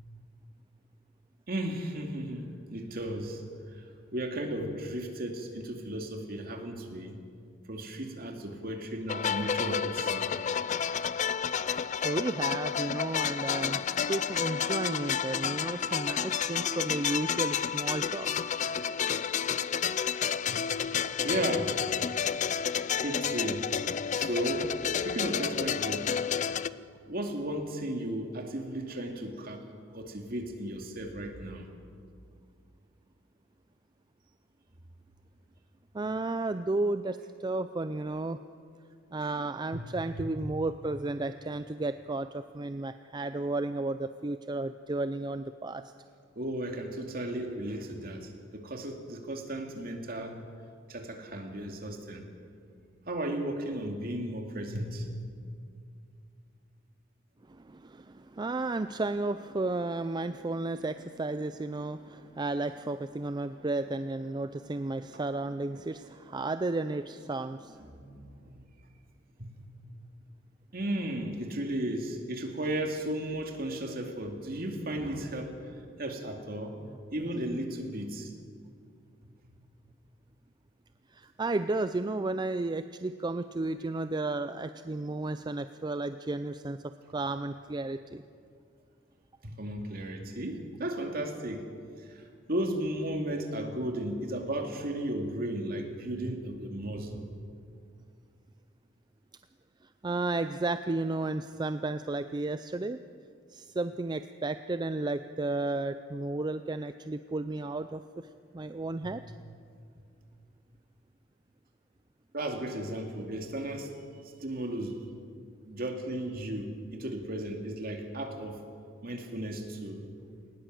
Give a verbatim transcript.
It does. We are kind of drifted into philosophy, haven't we? From street art to poetry now to nature itself. We have, you know, and I'm super enjoying it, and you know, it's a nice change from the usual small talk. Yeah, it too. So, speaking of inspiration, what's one thing you actively trying to cu- cultivate in yourself right now? Uh, though that's a tough one, you know. Uh, I'm trying to be more present. I tend to get caught up in my head worrying about the future or dwelling on the past. Oh, I can totally relate to that. The, constant, the constant mental chatter can be exhausting. How are you working on being more present? Uh, I'm trying of uh, mindfulness exercises, you know. I like focusing on my breath and, and noticing my surroundings. It's harder than it sounds. Mm, it really is. It requires so much conscious effort. Do you find it help helps at all? Even a little bit? Ah, it does. You know, when I actually commit to it, you know, there are actually moments when I feel a genuine sense of calm and clarity. Common clarity? That's fantastic. Those moments are golden. It's about training your brain like building a, a muscle. Ah, exactly. You know, and sometimes, like yesterday, something expected and like that moral can actually pull me out of my own head. That's a great example. External s- stimulus jolting you into the present is like act of mindfulness too.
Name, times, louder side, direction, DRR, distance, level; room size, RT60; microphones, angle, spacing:
voice 1, 1.5-3.4 3.7-3.8 4.1-7.2 7.7-10.3 11.6-11.9 20.5-20.6 21.2-21.8 23.0-23.7 24.1-24.7 25.0-26.1 27.1-31.7 39.2-39.4 39.7-39.8 40.2-40.3 46.4-50.4 50.9-52.3 53.1-55.1 67.8-68.6 69.4-69.7 70.7-75.5 76.0-76.7 77.1-78.3 89.4-91.6 92.1-92.2 92.5-97.2 109.0-109.1 112.3-113.9 114.2-115.0 115.7-118.6 119.0-120.1, right 1 dB, 50° right, 3 dB, 2.4 m, -35 dB
sound 1, 9.1-26.7, left 7 dB, 40° left, 0.5 m, -30 dB
voice 2, 12.0-18.3 35.9-38.4 39.1-45.8 57.5-67.8 81.1-88.2 100.0-103.0 103.5-108.3 108.5-109.2, right 2 dB, 20° right, 10 dB, 0.4 m, -33 dB
19.5 x 18.5 x 7.6 m, 2.3 s
head